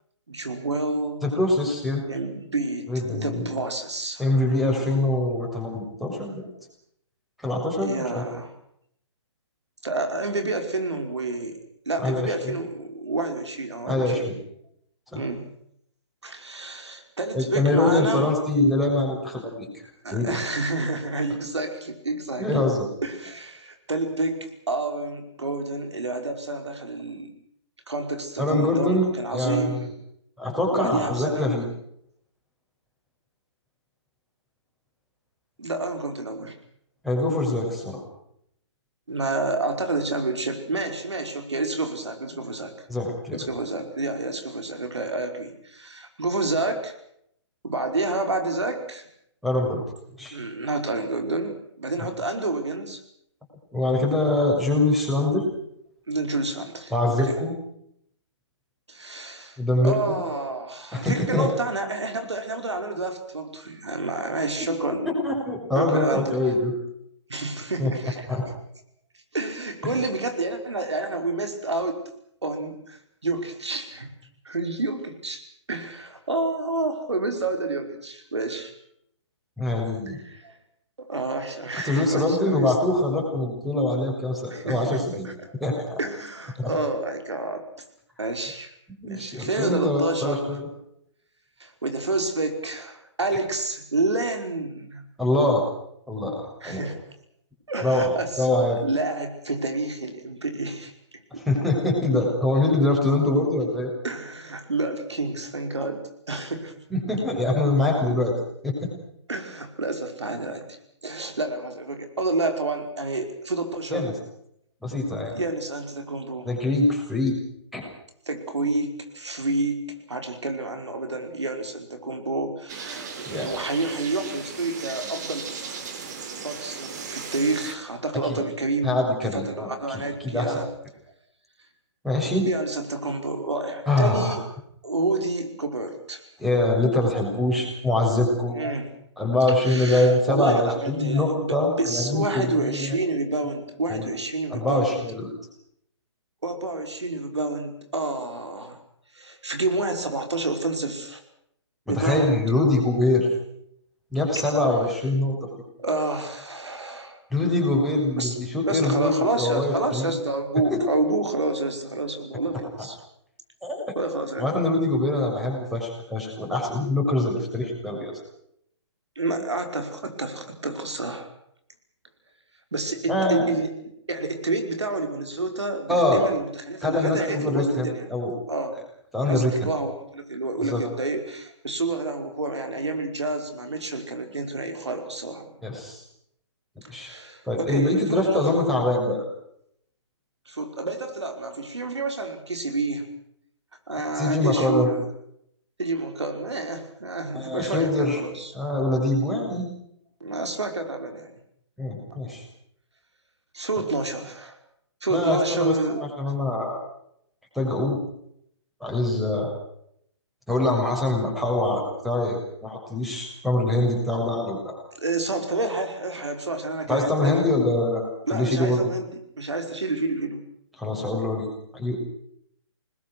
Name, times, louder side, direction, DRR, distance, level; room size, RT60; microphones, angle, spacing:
voice 1, 0.3-1.2 2.1-2.9 3.1-4.2 7.8-8.5 9.8-11.6 11.9-14.3 15.2-15.5 16.2-18.3 20.0-22.7 23.0-27.3 27.9-29.9 30.7-31.5 35.6-36.6 39.1-42.7 43.3-46.9 47.6-49.1 50.3-53.0 56.1-57.3 58.9-65.1 65.7-66.4 67.3-68.3 69.3-72.0 72.4-74.1 74.5-78.7 80.1-80.5 81.0-82.7 84.5-85.5 86.0-87.6 88.2-88.7 89.0-90.6 91.6-95.0 96.6-97.0 97.7-101.4 104.0-106.8 109.3-110.8 111.0-114.1 115.3-116.5 118.3-125.5 126.4-128.9 129.2-130.7 132.4-134.4 134.8-136.2 138.5-138.9 139.6-145.0 146.4-148.8 149.1-151.2 151.9-152.4 155.8-157.2 158.1-158.4 158.7-163.0 163.9-164.6 169.2-171.3 172.7-178.0 178.5-178.8 179.3-185.5 186.8-188.7 190.5-193.1 193.9-195.1 195.8-198.5 200.2-201.3 203.5-204.6 205.0-206.0 215.0-217.4 218.3-219.1 219.4-220.4, right 2 dB, 70° right, 6 dB, 5.3 m, -29 dB
voice 2, 1.2-2.0 2.9-3.5 4.2-6.4 7.4-8.2 12.0-12.5 13.9-14.4 15.1-15.2 17.3-19.7 20.1-20.4 22.4-22.9 28.4-29.8 30.4-31.7 37.0-38.0 42.9-43.4 49.4-49.8 50.2-50.4 53.7-55.4 56.9-57.6 59.6-60.2 60.9-61.5 65.0-66.7 67.8-67.9 68.3-68.4 69.8-70.0 79.6-80.2 81.8-85.3 85.6-86.0 86.6-86.7 89.0-90.7 95.2-95.6 96.1-96.9 97.8-98.8 101.3-103.9 106.9-108.3 108.6-108.9 113.9-114.1 114.8-115.3 116.4-117.4 117.7-117.8 123.3-123.5 128.3-128.4 128.8-130.5 132.0-132.5 133.9-134.3 136.4-138.6 139.2-143.0 143.9-144.1 144.5-145.3 151.9-153.3 154.1-155.5 157.3-160.2 160.7-160.8 163.6-163.8 164.4-168.1 173.1-173.5 175.9-176.3 176.8-178.3 179.1-179.7 180.6-180.8 185.6-186.0 186.9-187.1 187.5-189.2 194.2-194.9 197.3-198.2 198.5-199.7 201.8-202.4 205.1-205.7 206.2-206.8 207.5-208.0 208.8-209.5 210.5-214.8 216.9-218.9 220.8-221.5 221.7-222.0, left 2 dB, ahead, 1 dB, 6.6 m, -24 dB
sound 1, 122.7-127.7, right 5 dB, 35° right, 3.9 m, -37 dB
29.0 x 21.0 x 6.3 m, 0.71 s
figure-of-eight pair, 135°, 15 cm